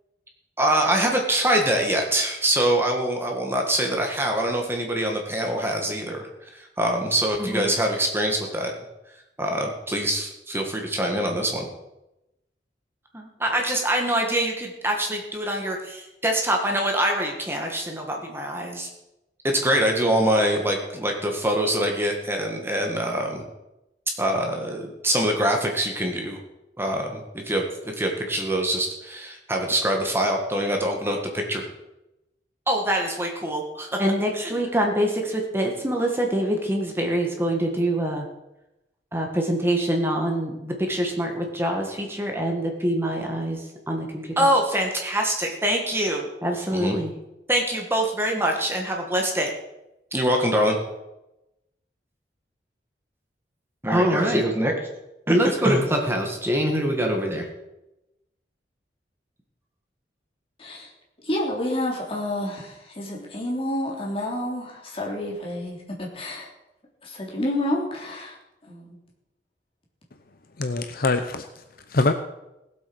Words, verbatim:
Uh, I haven't tried that yet, so I will I will not say that I have. I don't know if anybody on the panel has either. Um, so if you guys Mhm. have experience with that, uh, please feel free to chime in on this one. Huh. I I just I had no idea you could actually do it on your desktop. I know with Aira you can, I just didn't know about Be My Eyes. It's great. I do all my like like the photos that I get and and um, uh, some of the graphics you can do. Um, if you have if you have pictures of those, just have it describe the file. Don't even have to open up the picture. Oh, that is way cool. And next week on Basics with Bits, Melissa, David Kingsbury is going to do a, a presentation on the Picture Smart with JAWS feature and the Be My Eyes on the computer. Oh, fantastic. Thank you. Absolutely. Mhm. Thank you both very much and have a blessed day. You're welcome, darling. All right, All now see right. who's next. Let's go to Clubhouse. Jane, who do we got over there? Yeah, we have, uh, is it Amal, Amal? Sorry if I said your name wrong. Um, Uh, hi. Am I,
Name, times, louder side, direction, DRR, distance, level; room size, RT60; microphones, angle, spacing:
voice 1, 0.6-6.3 6.8-8.7 9.4-11.7 13.1-18.9 19.4-23.4 24.2-26.4 26.8-31.7 32.7-38.2 39.1-43.6 43.9-47.1 47.5-49.5 50.1-50.8 53.8-54.7 55.3-57.4, right 1 dB, 15° right, 1 dB, 1.9 m, -24 dB
voice 2, 61.2-66.5 67.0-68.4 68.7-69.0, left 1 dB, 30° left, -2 dB, 3.4 m, -29 dB
voice 3, 70.6-72.1, left 3 dB, 55° left, 8 dB, 0.8 m, -24 dB
18.0 x 8.1 x 6.2 m, 0.93 s
head